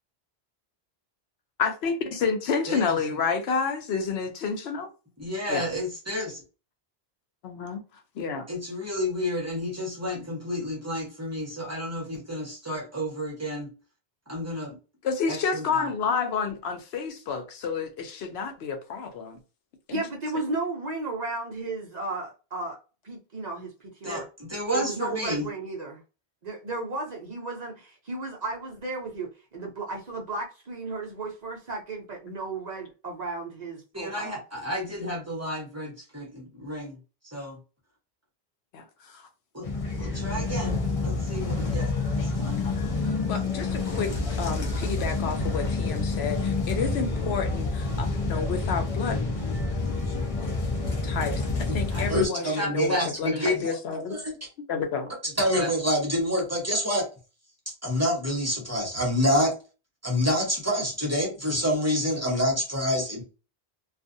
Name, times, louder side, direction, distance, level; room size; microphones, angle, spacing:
voice 1, 1.6-4.9 5.5-5.7 7.4-7.8 8.2-8.4 15.0-19.4 19.9-20.0 38.7-39.2 43.0-49.2 51.0-54.2 54.7-55.1, left 5 dB, 75° left, 0.9 m, -30 dB
voice 2, 5.2-6.4 8.5-13.7 14.3-14.8 15.3-15.9 24.0-25.5 33.9-37.0 37.2-37.6 39.5-39.7 40.0-42.6 51.9-53.7 54.1-54.4 55.4-57.1 57.8-59.5 60.0-63.2, equal, 15° right, 0.9 m, -28 dB
voice 3, 19.9-22.8 23.0-23.7 24.0-24.3 24.7-26.0 26.4-34.4, right 3 dB, 45° right, 0.7 m, -34 dB
sound 1, 39.6-52.3, left 3 dB, 40° left, 0.6 m, -28 dB
2.4 x 2.4 x 2.6 m
omnidirectional pair, 1.1 m